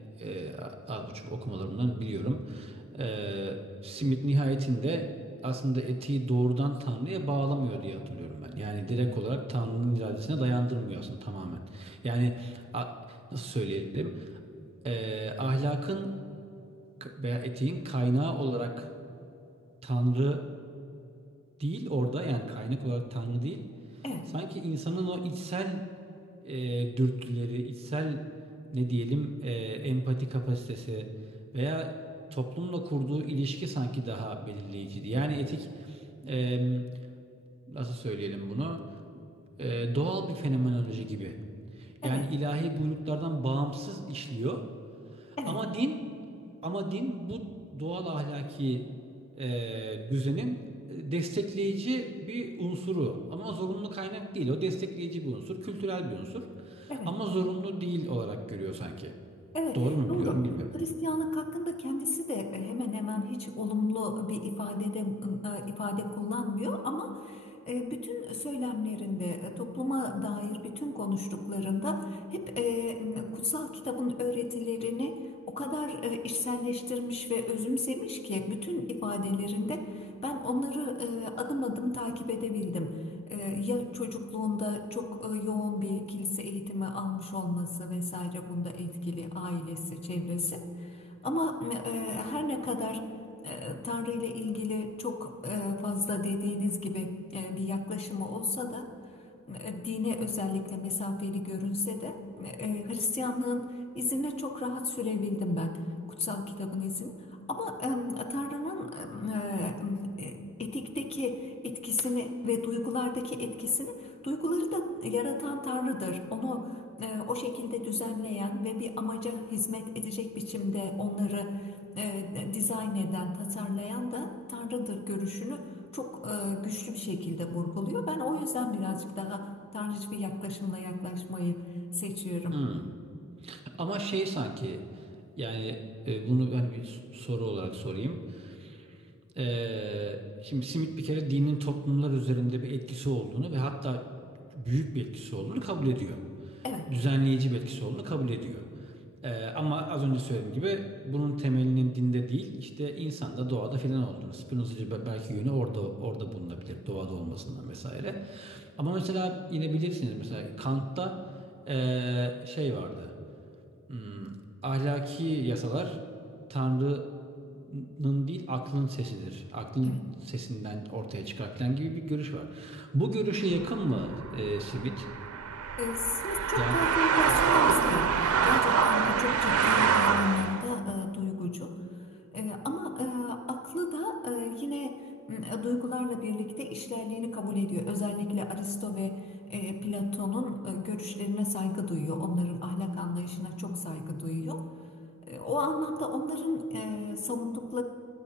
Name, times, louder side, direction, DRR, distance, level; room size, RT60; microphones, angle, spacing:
voice 1, 0.2-5.1 5.4-14.3 14.8-16.2 17.0-18.9 19.8-20.4 21.6-23.6 24.3-25.9 26.4-28.2 28.7-31.1 31.5-31.9 32.3-36.9 37.7-38.8 39.6-41.3 41.8-44.6 45.2-46.0 46.6-48.8 49.4-50.6 50.9-59.1 59.7-60.7 132.5-132.9 133.4-135.1 135.4-138.9 139.3-144.0 144.5-148.9 149.2-161.2 161.7-163.1 163.9-164.4 164.6-166.0 166.5-167.1 167.5-170.0 170.3-175.1 176.6-176.8, right 1 dB, 25° right, 5 dB, 0.5 m, -31 dB
voice 2, 60.7-67.4 67.7-75.2 75.5-83.0 83.3-91.0 91.2-93.0 93.4-98.9 99.5-103.7 103.9-105.8 106.2-107.1 107.5-125.7 125.9-131.6 132.0-132.6 146.6-146.9 169.8-170.0 175.8-181.7 182.3-185.0 185.3-189.2 189.5-194.6 195.3-197.8, left 3 dB, 25° left, 5 dB, 0.7 m, -33 dB
sound 1, 173.5-180.7, right 6 dB, 85° right, 0.5 m, -26 dB
22.5 x 8.2 x 2.8 m, 2.9 s
head